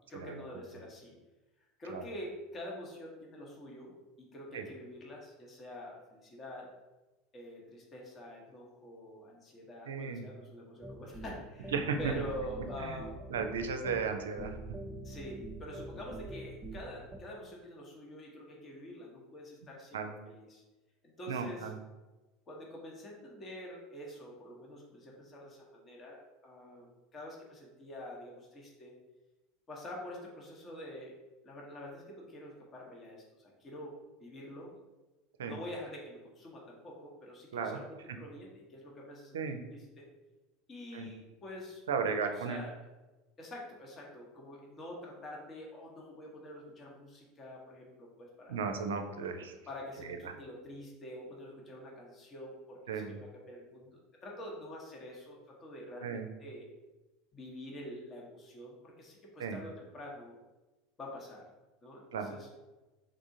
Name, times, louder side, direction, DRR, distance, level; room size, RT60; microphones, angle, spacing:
voice 1, 0.1-1.2 1.8-6.7 7.3-13.2 15.0-20.6 21.0-21.7 22.5-29.0 29.7-31.1 31.4-34.8 35.4-40.1 40.7-42.8 43.4-48.6 49.7-56.7 57.3-60.4 61.0-61.5 61.8-62.5, left 1 dB, 30° left, -2 dB, 1.1 m, -46 dB
voice 2, 9.9-10.2 11.7-12.1 12.8-13.0 13.3-14.6 19.9-20.1 21.3-21.7 35.4-35.6 37.5-37.8 39.3-39.6 40.9-41.1 41.9-42.6 48.5-49.5 50.3-50.4 52.9-53.1 56.0-56.3 59.4-59.6 62.1-62.3, right 5 dB, 75° right, 6 dB, 0.4 m, -35 dB
sound 1, 10.8-17.2, right 2 dB, 10° right, 0.5 m, -45 dB
3.8 x 3.6 x 2.8 m, 1.1 s
figure-of-eight pair, 75°, 0 cm